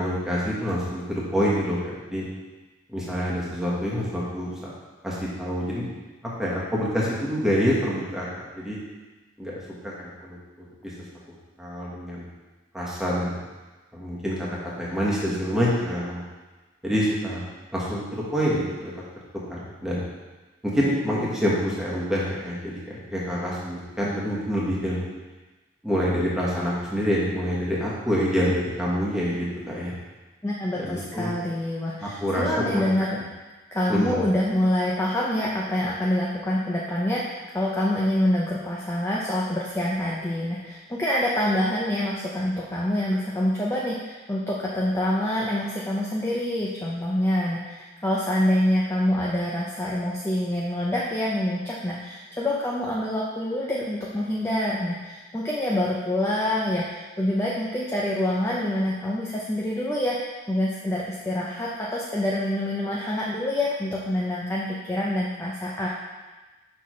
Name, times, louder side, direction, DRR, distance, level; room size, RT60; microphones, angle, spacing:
voice 1, 0.0-2.2 2.9-4.7 5.0-5.9 6.4-8.2 8.5-8.8 9.4-9.6 9.8-10.4 10.8-10.9 11.6-12.2 12.7-13.4 13.9-14.4 14.8-16.2 16.8-17.4 17.7-18.9 19.5-20.0 20.6-25.0 25.8-29.9 30.8-31.3 32.0-32.8 33.9-34.2, equal, ahead, -7 dB, 1.2 m, -26 dB
voice 2, 30.4-33.2 33.7-65.9, left 1 dB, 15° left, -5 dB, 0.5 m, -26 dB
6.1 x 5.9 x 3.1 m, 1.2 s
head